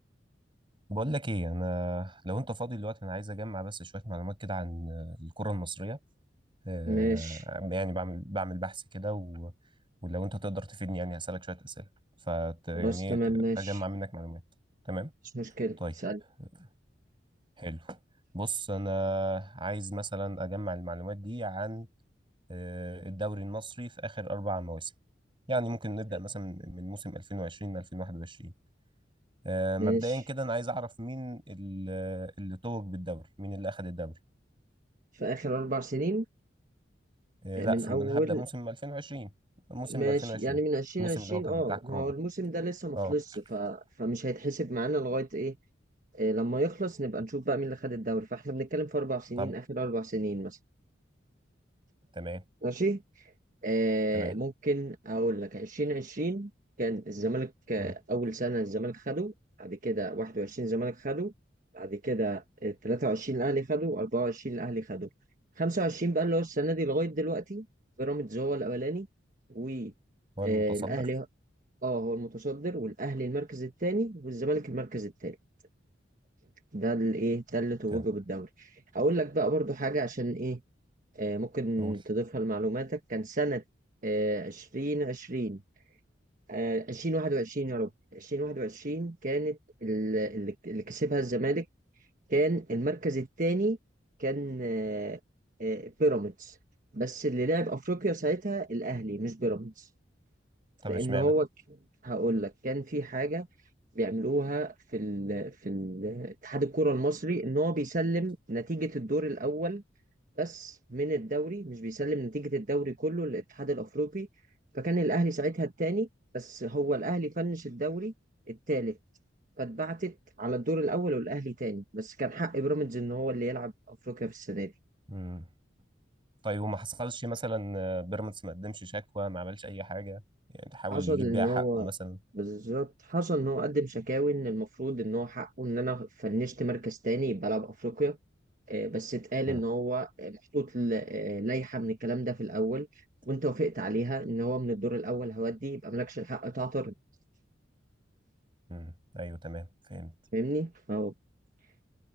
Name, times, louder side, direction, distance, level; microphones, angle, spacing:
voice 1, 0.9-6.0 6.6-9.5 10.0-11.9 12.3-13.2 13.5-14.4 14.9-15.1 15.8-15.9 16.4-16.5 17.6-18.0 18.3-21.9 22.5-24.9 25.5-28.5 29.4-34.1 37.4-39.3 39.7-40.6 41.0-42.1 43.0-43.1 49.4-49.5 52.1-52.4 54.1-54.3 57.8-57.9 70.4-71.1 77.9-78.0 81.8-82.0 100.8-101.3 125.1-125.5 126.4-130.2 130.5-132.2 139.5-139.6 148.7-150.1, right 1 dB, 25° right, 7.5 m, -35 dB
voice 2, 6.9-7.5 12.7-13.8 15.3-16.2 26.1-26.2 29.8-30.2 35.1-36.2 37.5-38.4 39.9-45.6 46.1-50.6 52.6-53.3 53.6-56.5 56.8-59.3 59.6-61.3 61.7-65.1 65.6-67.6 68.0-69.1 69.5-69.9 70.4-71.2 71.8-75.4 76.7-80.6 81.1-83.6 84.0-85.6 86.5-91.7 92.3-93.8 94.2-95.2 95.6-96.6 96.9-99.9 100.9-101.5 102.0-103.5 103.9-109.8 110.4-114.3 114.7-116.1 116.3-118.1 118.5-119.0 119.6-124.7 130.9-131.9 132.3-138.2 138.7-146.9 150.3-151.1, right 2 dB, 45° right, 1.3 m, -31 dB
head